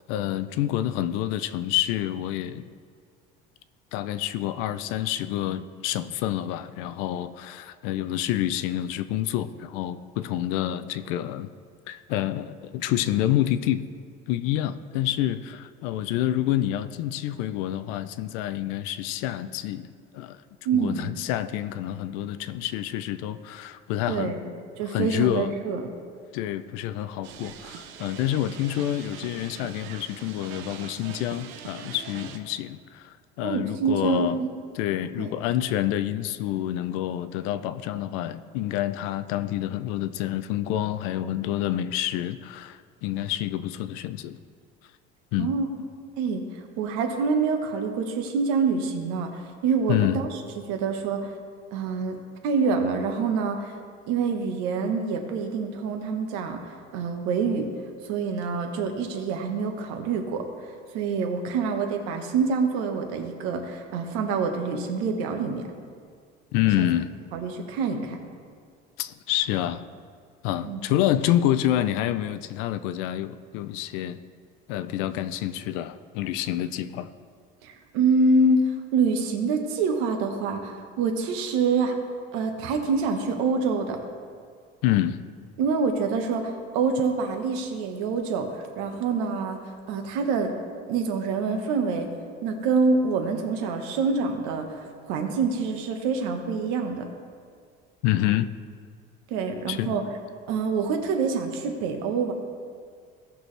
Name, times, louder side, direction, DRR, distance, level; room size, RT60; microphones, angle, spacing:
voice 1, 0.0-2.7 3.9-11.5 11.9-13.8 14.3-19.9 20.1-20.4 20.7-24.4 24.9-25.5 26.3-34.4 34.7-44.4 45.3-45.5 49.9-50.2 66.5-67.1 69.0-69.9 70.4-74.2 74.7-77.1 84.8-85.2 98.0-98.5 99.7-99.9, left 12 dB, 85° left, 13 dB, 0.5 m, -28 dB
voice 2, 20.6-21.1 24.1-24.4 24.8-25.9 33.4-34.5 35.2-35.3 45.4-45.7 46.2-46.4 46.8-50.3 50.7-51.3 51.7-52.2 52.4-53.7 54.1-57.7 58.0-60.4 60.9-65.7 66.8-66.9 67.3-68.2 70.6-70.8 77.6-81.9 82.3-84.0 85.6-89.6 89.9-90.5 90.9-92.1 92.4-97.0 99.3-100.0 100.5-102.3, right 4 dB, 85° right, 4 dB, 1.3 m, -26 dB
sound 1, 27.2-32.4, right 8 dB, 65° right, 0.8 m, -42 dB
16.5 x 6.2 x 3.3 m, 2.1 s
cardioid pair, 175°, 21 cm